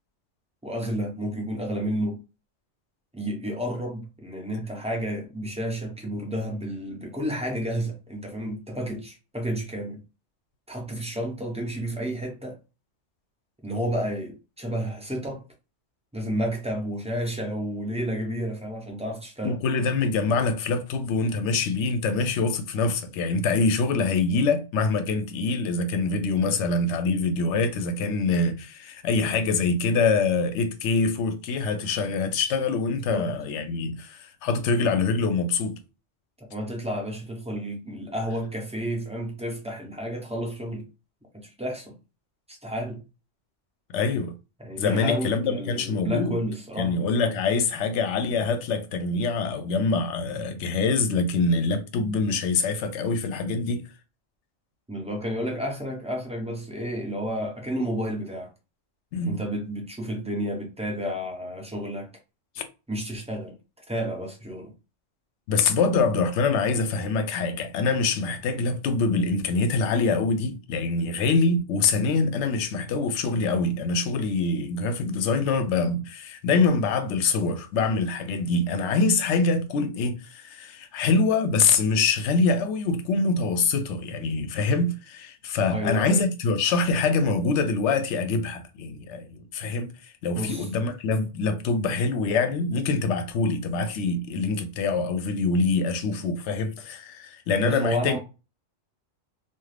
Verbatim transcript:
واغلى، ممكن يكون اغلى منه. ي- يقرب ان ان انت حاجه بشاشه بكيبوردها بال... بكل حاجه جاهزه، انت فاهم، انت باكج باكج كامل تحط في الشنطه وتمشي بيه في اي حته. ان هو بقى شبه سيت اب، لازم مكتب وشاشه وليله كبيره، فاهم، عشان تعرف تشتغل. وكل ده متجمع لك في لابتوب وانت ماشي بيه، انت ماشي واثق في نفسك. يعني انت اي شغل هيجي لك مهما كان تقيل، اذا كان فيديو مثلا تعديل فيديوهات، اذا كان آه، اي حاجه زي كده ثمانية كيه فور كيه هتشتغل هتشتغل وانت بالظبط. يعني حاطط رجل على رجل ومبسوط. لما تطلع يا باشا تدخل القهوه الكافيه، فاهم، تفتح الحاجه تخلص شغل. ما كانتش بتحصل، استحاله. ايوه. يعني دي زمان الكلام حلاوه ده ما كانش بلاك هول موجود، كان الصراحه. يقول لك عايز حاجه عاليه هات لك تجميع او جمع آه، جهاز، لكن اللابتوب مش هيسعفك قوي في الحاجات دي. بالظبط، كان يقول لك اخرك اخرك بس ايه اللي هو اكن الموبايل بتاعك. انت بت- بتشوف الدنيا، بتتابع شغلك، مش تشتغل، تتابع بس شغلك. بس برضه يا عبد الرحمن انا عايز افهمك حاجه، انا مش محتاج لابتوب بالامكانيات العاليه قوي دي لاني غالي، وثانيا انا مش محتاجه في شغلي قوي. انا شغلي جرافيك ديزاينر، ب... دايما بعدل صور، بعمل الحاجات دي. انا عايز حاجه تكون ايه، حلوه بس مش غاليه قوي، وتكون متوسطه يعني، فاهم؟ فانا ايوه ايوه. عايزك ترشح لي حاجه موجوده دلوقتي اجيبها يعني، فاهم؟ لو في بص، قدامك لاب- لابتوب حلو يعني، ممكن تبعته لي، تبعت لي اللينك بتاعه او فيديو ليه اشوفه، فاهم؟ لان انا بص هو محتاج. انا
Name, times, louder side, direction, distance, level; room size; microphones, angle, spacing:
voice 1, 0.6-2.2 3.1-10.0 10.7-12.6 13.6-15.4 16.1-19.6 33.1-33.3 36.4-40.9 41.3-42.0 42.5-43.0 44.6-47.0 54.9-58.5 59.3-62.1 62.9-63.6 63.9-64.7 85.7-86.2 90.3-90.7 97.6-98.2, equal, 10° right, 0.4 m, -31 dB
voice 2, 19.4-35.8 43.9-44.3 44.8-46.4 46.8-53.8 59.1-59.3 62.6-62.7 65.5-98.2, left 4 dB, 75° left, 0.8 m, -25 dB
2.3 x 2.3 x 3.2 m
omnidirectional pair, 1.3 m